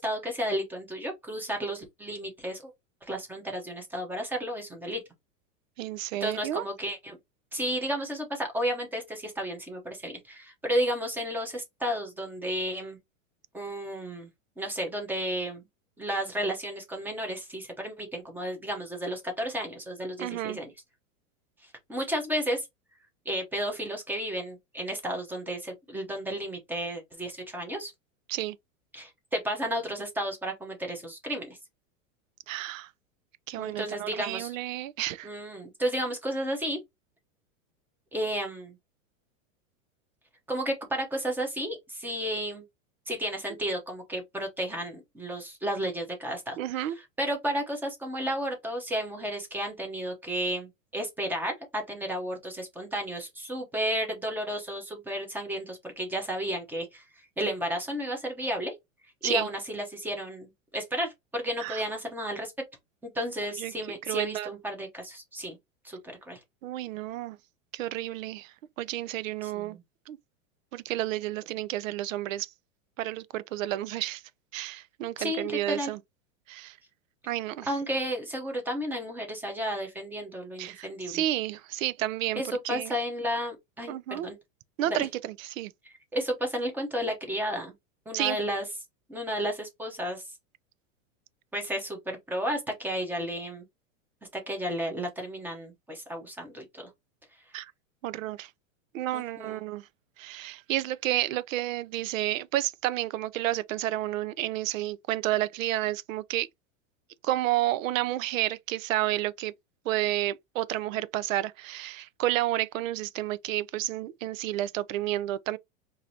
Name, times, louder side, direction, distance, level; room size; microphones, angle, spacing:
voice 1, 0.0-2.6 3.1-5.0 6.2-7.2 7.5-13.0 13.5-14.3 14.6-15.7 16.0-20.7 21.6-22.7 23.2-27.9 28.9-31.6 33.6-34.6 35.2-36.8 38.1-38.7 40.5-42.6 43.1-58.7 59.2-62.5 63.1-65.6 65.8-66.4 69.4-69.8 75.2-75.9 77.7-81.2 82.4-84.4 84.8-85.1 86.1-87.7 88.1-88.6 89.1-90.2 91.5-93.7 94.3-96.9 99.1-99.6, equal, 5° right, 0.8 m, -32 dB
voice 2, 5.8-6.6 20.2-20.6 28.3-28.6 32.5-32.9 33.5-35.3 46.6-47.0 59.2-59.5 61.6-61.8 63.6-63.7 64.0-64.5 66.6-67.4 67.7-69.8 70.1-70.2 70.7-72.5 73.0-74.2 74.5-76.0 76.5-76.8 77.3-77.7 80.6-82.9 83.9-84.3 84.8-85.7 88.1-88.4 97.5-97.7 98.0-98.5 98.9-99.9 100.2-106.5 107.2-109.5 109.9-115.6, right 14 dB, 75° right, 0.5 m, -31 dB
4.6 x 2.7 x 2.7 m
supercardioid pair, 160°, 39 cm